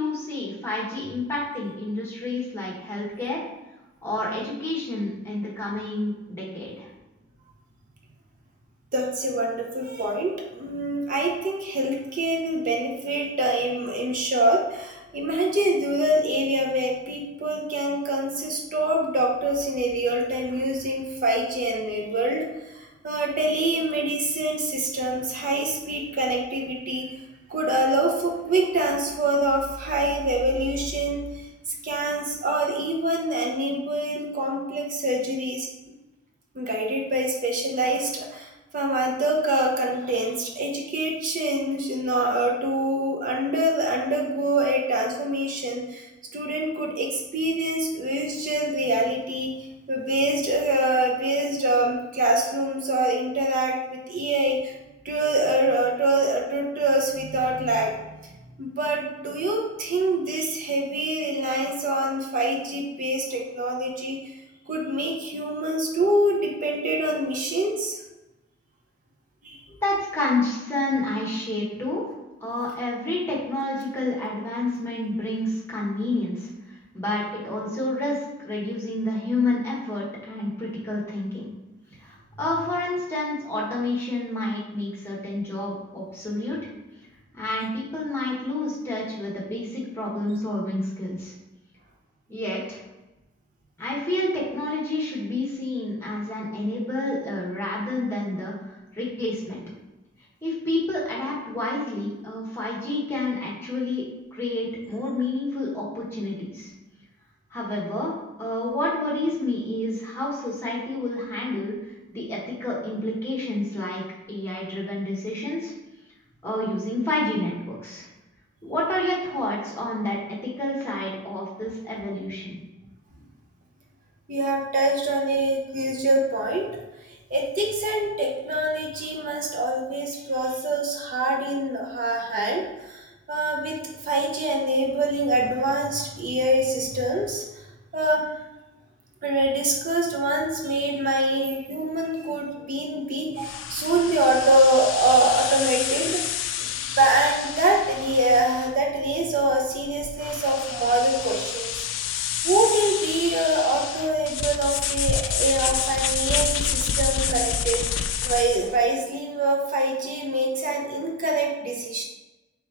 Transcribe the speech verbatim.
you see five G impacting industries like healthcare or education in the coming decade? That's a wonderful point. Mm, I think healthcare will benefit. Uh, im- I'm sure. Imagine rural area where people can consist top doctors in a real time using five G enabled uh, telemedicine systems. High speed connectivity could allow for quick transfer of high resolution scans or even enable complex surgeries guided by specialized from other co- contents. Education should not- uh, to under, undergo a transformation. Student could experience virtual reality based uh, based um, classrooms or interact with A I tu- uh, tu- tutors without lag. But do you think this heavy reliance on five G based technology could make humans too dependent on machines? That's concern I share too. Uh, every technological advancement brings convenience, but it also risks reducing the human effort and critical thinking. Uh, for instance, automation might make certain job obsolete, and people might lose touch with the basic problem solving skills. Yet, I feel technology should be seen as an enable uh, rather than the replacement. If people adapt wisely, uh, five G can actually create more meaningful opportunities. However, uh, what worries me is how society will handle the ethical implications like A I driven decisions uh, using five G networks. What are your thoughts on that ethical side of this evolution? You have touched on a crucial point. Ethics and technology must always process hard in ha- hand. Uh, with five G enabling advanced A I systems, uh, I discussed once made my human could be, be soon be auto, uh, automated, but and that uh, that raise a seriousness of moral questions. Who will be uh, authorable of, a, of an A I system connected wi- wisely? uh, five G makes an incorrect decision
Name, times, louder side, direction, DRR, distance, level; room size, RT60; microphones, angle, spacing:
voice 1, 0.0-3.4 4.0-6.9 69.8-72.0 72.4-81.5 82.0-86.7 87.3-91.3 92.3-92.8 93.8-99.6 100.4-104.0 104.3-106.7 107.5-111.8 112.1-114.0 114.3-115.7 116.4-118.0 118.6-122.6, left 2 dB, 15° left, -4 dB, 1.1 m, -29 dB
voice 2, 8.9-22.5 22.7-27.1 27.5-31.2 31.7-35.7 36.5-46.1 46.3-49.5 49.9-54.7 55.0-57.9 58.6-64.2 64.7-68.0 69.4-69.6 124.3-126.7 127.3-133.8 134.0-137.6 137.9-138.3 139.2-146.4 147.0-151.9 152.4-162.0, right 1 dB, 45° right, -1 dB, 0.6 m, -24 dB
sound 1, 143.4-158.8, left 9 dB, 90° left, 0.3 m, -29 dB
3.4 x 3.0 x 4.4 m, 1.0 s
head